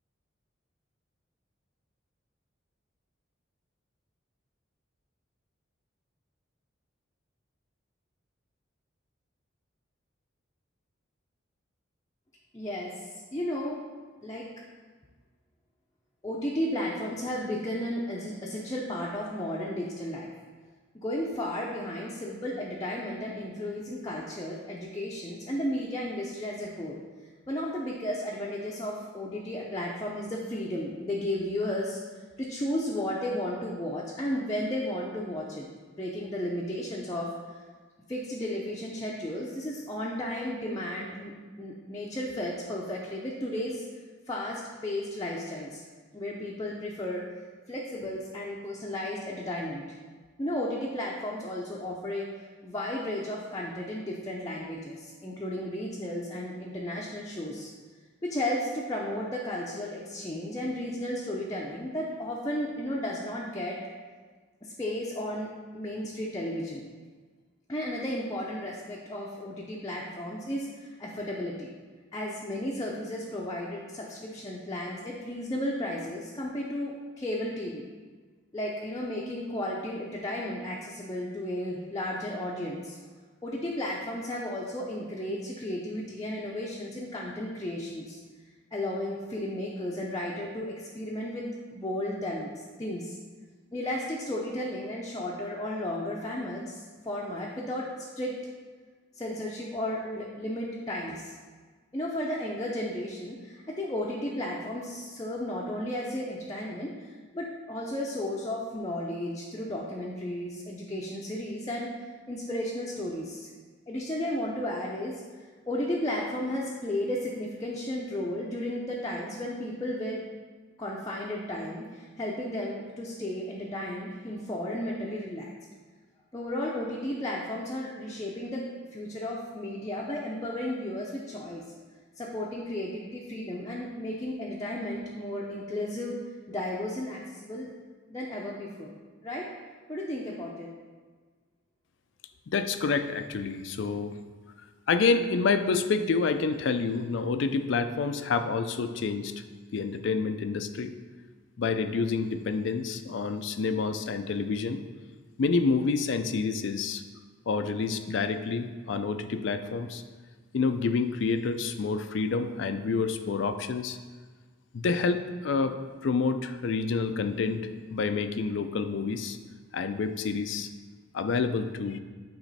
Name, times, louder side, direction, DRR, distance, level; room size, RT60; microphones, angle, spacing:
voice 1, 12.5-13.8 14.2-14.5 16.2-20.3 20.9-27.0 27.5-32.0 32.4-35.6 36.0-37.6 38.1-41.3 41.6-43.9 44.3-45.8 46.1-47.2 47.7-50.0 50.4-52.3 52.6-57.7 58.2-63.8 64.6-66.8 67.7-71.7 72.1-77.8 78.5-83.0 83.4-88.2 88.7-92.5 92.8-93.2 93.7-98.4 99.2-101.3 101.9-111.9 112.3-113.5 113.9-115.2 115.7-120.2 120.8-125.5 126.3-128.6 128.9-131.6 132.2-136.2 136.5-137.7 138.1-138.9 139.2-139.5 139.9-140.7, left 1 dB, 20° left, -4 dB, 0.5 m, -34 dB
voice 2, 142.5-144.2 144.9-149.3 149.7-150.9 151.6-154.8 155.4-157.0 157.5-160.0 160.5-164.0 164.7-169.4 169.7-170.7 171.1-172.0, left 4 dB, 65° left, 9 dB, 0.4 m, -28 dB
8.9 x 3.1 x 4.1 m, 1.4 s
head